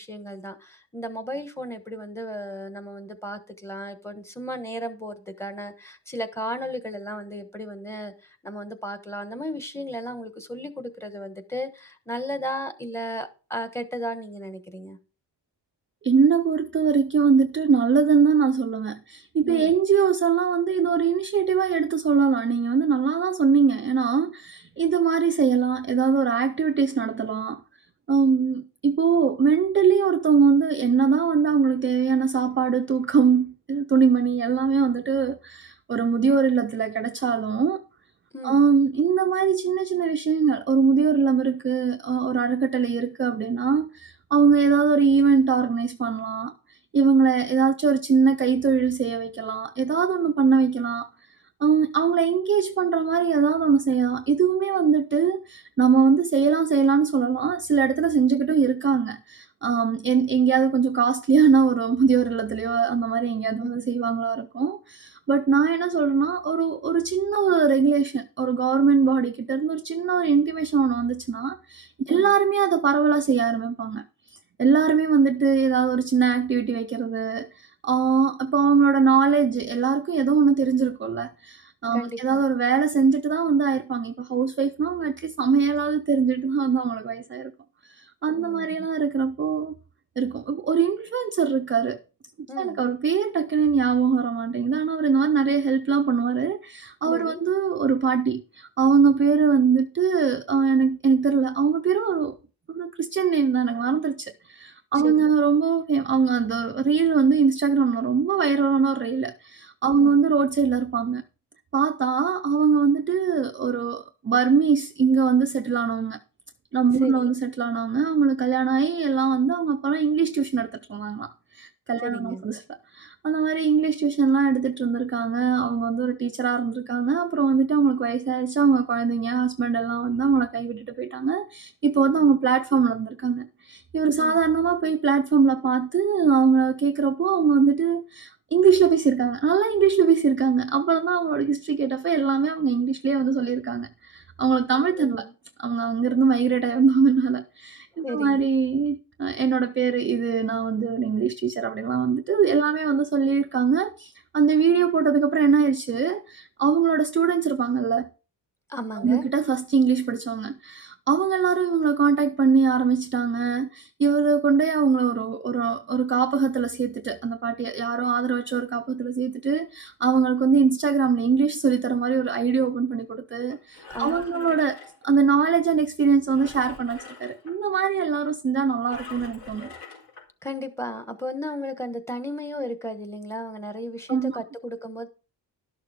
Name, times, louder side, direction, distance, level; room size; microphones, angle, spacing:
voice 1, 0.0-15.0 19.5-19.7 38.3-38.7 63.6-63.7 72.1-72.3 81.9-82.4 88.4-88.9 92.5-92.8 97.1-97.4 105.0-105.3 109.9-110.2 117.0-117.3 122.0-122.4 134.2-134.4 145.0-145.3 148.0-148.4 158.7-159.2 173.9-174.5 180.4-185.1, equal, 5° left, 1.1 m, -34 dB
voice 2, 16.0-27.6 28.1-37.8 38.4-51.1 51.6-74.0 74.6-87.5 88.0-89.7 90.2-92.0 92.6-102.4 102.7-111.2 111.7-116.2 116.7-122.6 122.9-145.2 145.6-158.1 159.0-174.8 175.0-179.7 184.1-184.4, right 6 dB, 30° right, 0.4 m, -22 dB
Engine, 173.5-175.4 176.3-177.5 178.8-180.2 180.9-181.0, left 5 dB, 65° left, 4.4 m, -44 dB
12.0 x 6.6 x 4.9 m
wide cardioid pair, 170°, 43 cm